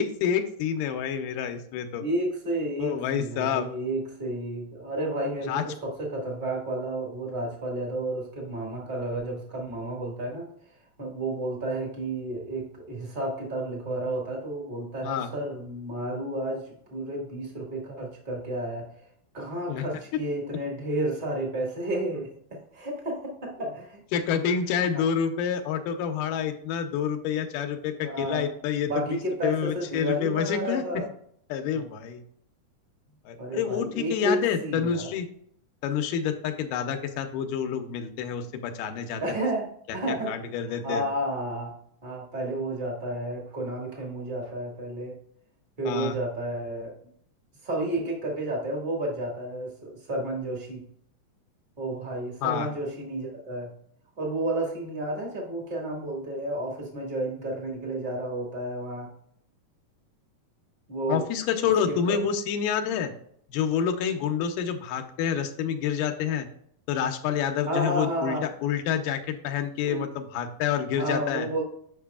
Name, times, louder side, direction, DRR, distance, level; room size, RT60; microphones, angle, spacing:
voice 1, 0.0-2.0 2.8-3.7 5.5-5.6 15.0-15.3 19.7-19.9 24.1-31.0 31.5-32.2 33.3-35.3 35.8-39.2 39.9-41.0 45.9-46.2 52.4-52.7 61.1-63.1 63.5-66.5 66.9-71.5, left 8 dB, 85° left, 7 dB, 2.3 m, -28 dB
voice 2, 2.0-10.5 11.0-18.9 19.3-24.0 24.9-25.0 28.0-28.5 28.8-31.1 31.7-31.8 33.4-35.1 39.2-40.3 40.8-41.7 42.0-45.1 45.8-46.9 47.6-50.8 51.8-53.7 54.2-59.1 60.9-61.3 61.8-62.1 67.6-68.4 69.8-70.0 70.9-71.6, right 1 dB, 30° right, -1 dB, 0.8 m, -31 dB
7.9 x 5.8 x 2.3 m, 0.65 s
omnidirectional pair, 3.7 m